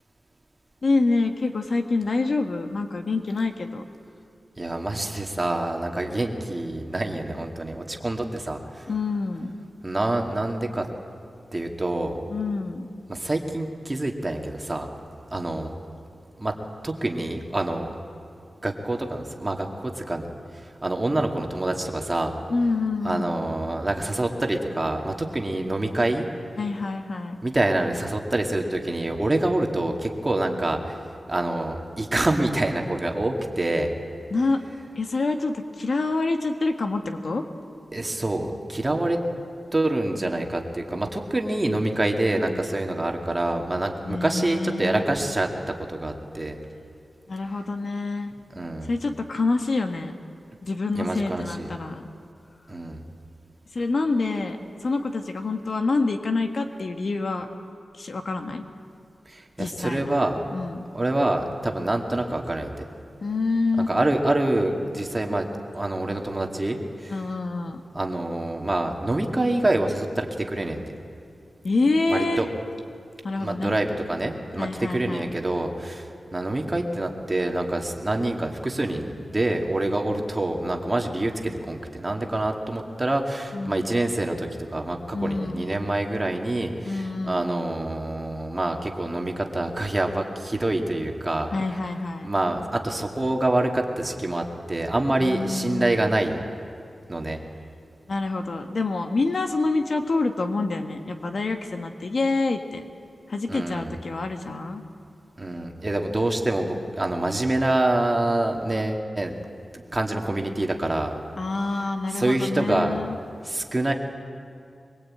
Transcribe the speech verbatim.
ねえねえ、結構最近大丈夫？なんか元気ないけど。いや、マジでさ、なんか元気ないよね、本当に。落ち込んどってさ。うん。な、なんでかっていうと、うん。まあ、最近気づいたんやけどさ、あの、まあ、特に、あの、学校とかのさ、まあ学校っつうか、あの、女の子の友達とかさ、うんうんあうん。の、なんか誘ったりとか、まあ、特に飲み会はいはいはみたいなのに誘ったりするときに、俺がおると結構なんか、あの、いかんみたいな子が多くて、い。な、え、それはちょっと嫌われちゃってるかもってこと？え、そう、嫌われとるんじゃないかっていうか、まあ、特に飲み会でなんかそういうのがあるから、まあ、なんかへ昔ちょっとやらかしちゃったことがあって、え、なるほどね。うん。それちょっと悲しいよね。自分いや、マジのせいってな悲しい。ったら。うん。それなんで、その子たちが本当はなんで行かないかっていう理由はしわからない？いや、それ実際。うは、ん。俺は多分なんとなくわかるんやて。うーなんかあん。る、ある、実際、まあ、あの、俺の友達、うんうんうん。あの、まあ、飲み会以外は誘ったら来てくれねんて。割と。ええー、なるほまあ、ドライどね。ブとかね、まあ、はい来てくれるんやはいはい。けど、な飲み会ってなってなんか何人か複数人で俺がおるとなんかマジ理由つけてこんくてなんでかなと思ったら、まあ、うん。いちねん生の時とか、まあ、過去にねうん。にねんまえぐらいに、うん。あのーまあ結構飲み方がやばひどいというか、はいはいはい。まああとそこが悪かった時期もあってあんまうり信頼がん。ないのね。なるほど。でも、みんなその道を通ると思うんだよね。やっぱ大学生になって、イエーイって、弾けちゃう時はあるじゃん。うん、いやでもどうしても僕あの真面目なね感じのコミュニティだからあー、なるそういうほど人がね。少ない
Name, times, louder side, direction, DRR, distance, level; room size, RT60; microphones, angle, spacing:
voice 1, 0.8-3.8 8.9-9.5 12.3-12.9 22.5-23.2 26.6-27.3 34.3-34.6 34.9-37.5 44.0-45.0 47.3-48.3 48.8-50.1 50.6-52.1 53.7-57.5 57.9-58.6 59.6-60.2 60.5-60.8 63.2-63.9 67.1-67.8 71.6-72.5 73.2-73.7 74.6-75.3 83.5-83.9 85.1-85.6 86.8-87.4 91.5-92.3 95.2-96.0 98.1-102.8 103.3-104.8 111.3-113.2, left 3 dB, 55° left, 5 dB, 1.7 m, -26 dB
voice 2, 4.6-8.9 9.8-10.9 11.5-12.2 13.1-14.9 15.3-15.7 16.4-16.5 16.8-17.9 18.6-20.3 20.8-22.3 23.0-26.3 27.4-31.0 31.3-33.9 37.9-39.2 39.7-46.6 48.6-48.9 51.0-51.7 52.7-53.0 59.3-60.4 60.9-62.7 63.9-65.5 65.7-67.1 67.9-70.8 72.1-72.5 73.4-91.5 92.2-96.4 97.1-97.4 103.5-103.9 105.4-109.3 109.7-111.1 112.1-113.0 113.5-113.9, right 1 dB, 20° right, 2 dB, 2.4 m, -26 dB
23.5 x 22.5 x 8.9 m, 2.5 s
wide cardioid pair, 115°, 0 cm